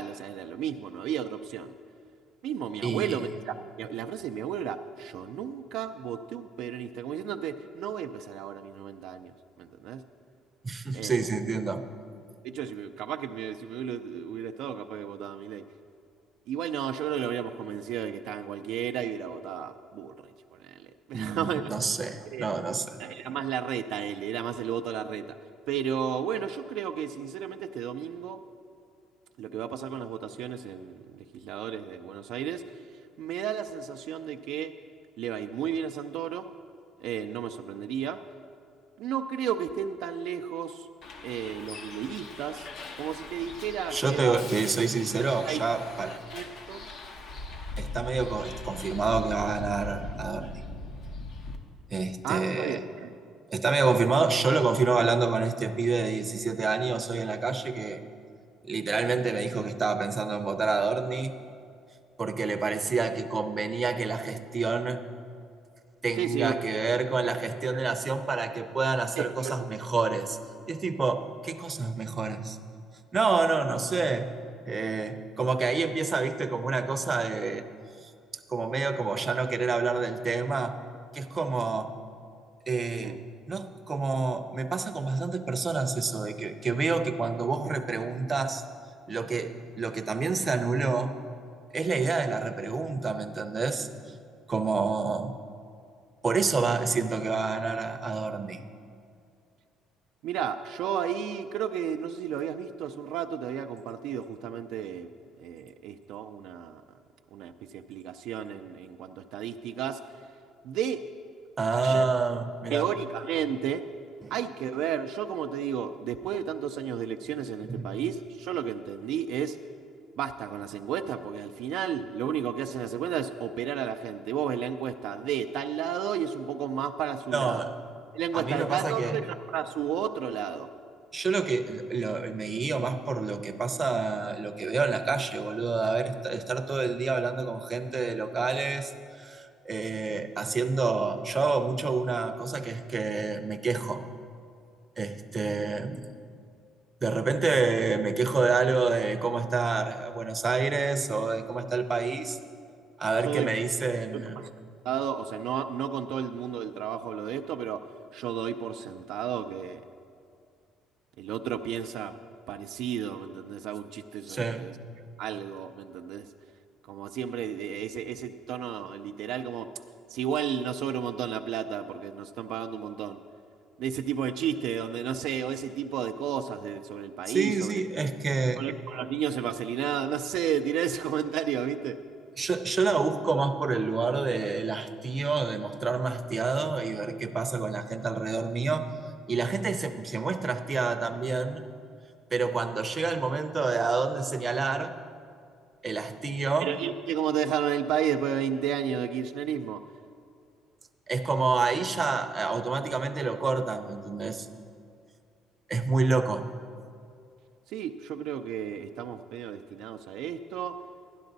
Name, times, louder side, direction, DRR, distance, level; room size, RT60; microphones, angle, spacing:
voice 1, 0.0-1.7 2.4-10.0 10.9-11.3 12.4-15.6 16.5-21.7 22.2-22.4 23.0-25.3 25.7-28.4 29.4-34.7 35.2-36.5 37.0-38.2 39.0-40.9 41.2-42.7 43.0-44.4 45.5-45.6 46.3-46.8 52.2-53.1 66.2-66.8 67.7-67.8 69.2-69.5 83.0-83.2 100.2-105.1 105.4-106.8 107.3-110.0 110.6-111.0 111.7-112.0 112.7-113.8 114.3-119.6 120.2-127.7 128.1-130.7 153.2-153.5 154.1-154.5 154.8-157.8 158.1-159.8 161.2-162.2 162.5-164.8 165.2-166.3 166.8-169.7 170.1-173.2 173.8-177.7 178.6-182.0 196.6-199.8 207.7-210.8, right 9 dB, 75° right, 7 dB, 0.4 m, -33 dB
voice 2, 2.8-3.2 10.6-11.8 21.1-22.8 43.9-46.2 47.8-50.6 51.9-52.8 53.5-58.0 58.6-61.3 62.2-65.0 66.0-70.4 70.7-72.6 73.1-74.3 74.7-77.6 78.0-78.1 78.5-80.8 81.1-81.9 82.7-83.2 83.5-88.6 89.1-91.1 91.7-93.9 94.5-95.4 96.2-98.6 111.6-112.9 114.2-114.3 117.6-117.9 127.3-127.7 128.3-129.2 131.1-144.0 145.0-146.1 147.0-152.4 153.0-154.4 164.3-164.7 177.3-178.6 182.4-188.8 189.3-191.6 192.3-195.0 195.8-196.7 201.1-204.5 205.7-206.5, right 4 dB, 25° right, 7 dB, 0.6 m, -28 dB
Bus, 41.0-51.5, left 2 dB, 60° left, 1.1 m, -40 dB
11.5 x 11.5 x 4.0 m, 2.3 s
cardioid pair, 115°, 0 cm